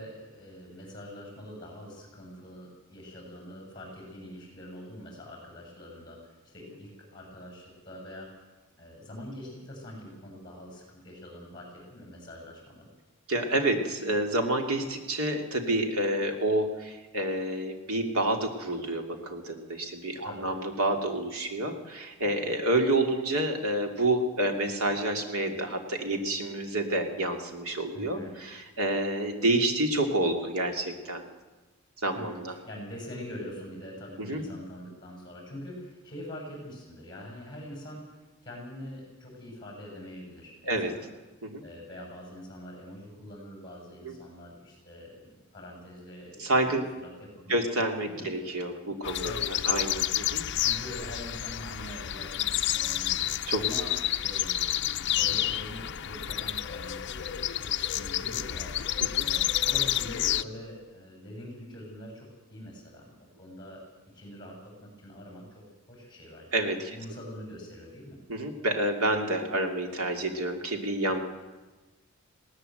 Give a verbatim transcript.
Eee, mesajlaşmada daha sıkıntı yaşadığını fark ettiğin ilişkilerin oldu mu? Mesela arkadaşlarında, işte, ilk arkadaşlıkta veya, eee, zaman geçtikçe sanki bu konuda daha da sıkıntı yaşadığını fark ettin mi mesajlaşmada? Ya, evet, eee, zaman geçtikçe tabii, eee, o, eee, bir bağ da kuruluyor bakıldığında, işte, bir Tabii. anlamlı bağ da oluşuyor. Eee, öyle olunca, eee, bu, eee, mesajlaşmaya da hatta iletişimimize de yansımış Hı oluyor. hı. Eee, değiştiği çok oldu gerçekten Hı hı. zamanla. Yani, bir de seni görüyorsun, bir de tabii Hı ki hı. insanı tanıdıktan sonra. Çünkü şeyi fark etmişsindir, yani, hani, her insan kendini çok iyi ifade edemeyebilir mesela, Evet. Hı hı. eee, veya bazı insanlar emoji kullanır, bazı Hı hı. insanlar, işte, parantezle, eee, Saygı surat yapabilir. göstermek Değil mi? gerekiyor bu konularda. Aynen. Hı hı. Çünkü her insan aynı yapıda olmayabilir Çok ama, eee, söylediğin şeylerden bir tanesi çok düşündürüyor yani. Hı hı. Sonrasında böyle, eee, dediğin gibi çözümler çok iyi mesela. O konuda içini rahatlatmak için aramak çok hoş bir şey bence. Evet, kesin. Umursadığını gösteriyor, değil mi? Hı hı. Be eee, ben de aramayı tercih ediyorum ki bir yan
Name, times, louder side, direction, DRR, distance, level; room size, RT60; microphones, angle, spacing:
voice 1, 0.0-8.3 8.8-12.9 20.2-20.6 27.9-28.4 32.2-41.0 41.6-46.7 47.0-47.7 48.1-48.3 49.2-49.9 50.6-57.3 57.5-58.8 59.2-63.8 64.1-65.5 65.9-66.5 66.9-68.2, equal, 20° left, 0 dB, 7.5 m, -44 dB
voice 2, 13.3-31.2 32.0-32.5 34.2-34.4 40.7-40.9 41.4-41.6 44.0-44.1 46.4-46.8 47.5-49.3 49.6-50.4 53.5-53.9 59.0-59.3 66.5-67.0 68.3-71.2, right 1 dB, 75° right, 4 dB, 2.8 m, -29 dB
sound 1, 49.0-60.4, left 12 dB, 55° left, 0.6 m, -29 dB
20.0 x 18.0 x 8.0 m, 1.2 s
head